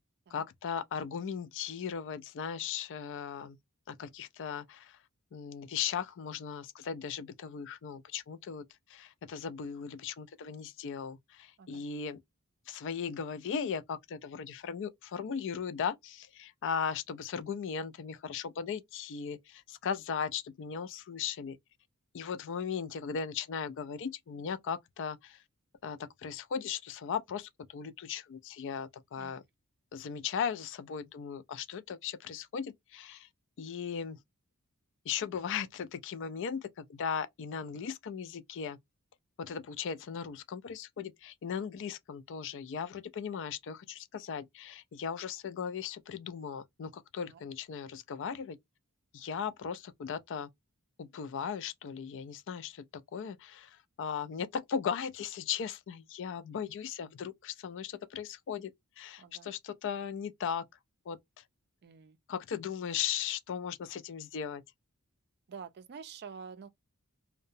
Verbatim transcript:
как-то аргументировать, знаешь, э, о каких-то, м, вещах, можно сказать, даже бытовых. Ну, почему ты вот это забыл или почему ты этого не сделал? Ага. И в своей голове я как-то это вроде формю формулирую, да, а, чтобы с аргументами хорошо подойти, сказать, чтобы меня услышали. И вот в моменте, когда я начинаю говорить, у меня как-то, а, так происходит, что слова просто куда-то улетучиваются. Я М. такая замечаю за собой, думаю: "А что это вообще происходит?" И еще бывают такие моменты, когда и на английском языке, вот это, получается, на русском происходит, и на английском тоже. Я вроде понимаю, что я хочу сказать, я уже в своей голове все придумала, но как только я Так. начинаю разговаривать, я просто куда-то уплываю, что ли. Я не знаю, что это такое. А, меня так пугает, если честно. Я боюсь, а вдруг со мной что-то происходит, Ага. что что-то не так. Вот М. как ты думаешь, что можно с этим сделать? Да, ты знаешь, а, ну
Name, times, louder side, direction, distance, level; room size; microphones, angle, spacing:
voice 1, 0.3-3.6 3.9-5.0 5.3-12.2 12.7-21.6 22.1-25.4 25.8-29.4 29.9-33.3 33.6-34.2 35.0-38.8 39.4-48.6 49.1-50.5 51.0-60.7 61.1-61.2 62.3-64.6, left 7 dB, 55° left, 0.4 m, -37 dB
voice 2, 59.2-59.5 61.8-62.2 65.5-66.7, right 6 dB, 50° right, 0.4 m, -48 dB
2.8 x 2.1 x 2.5 m
head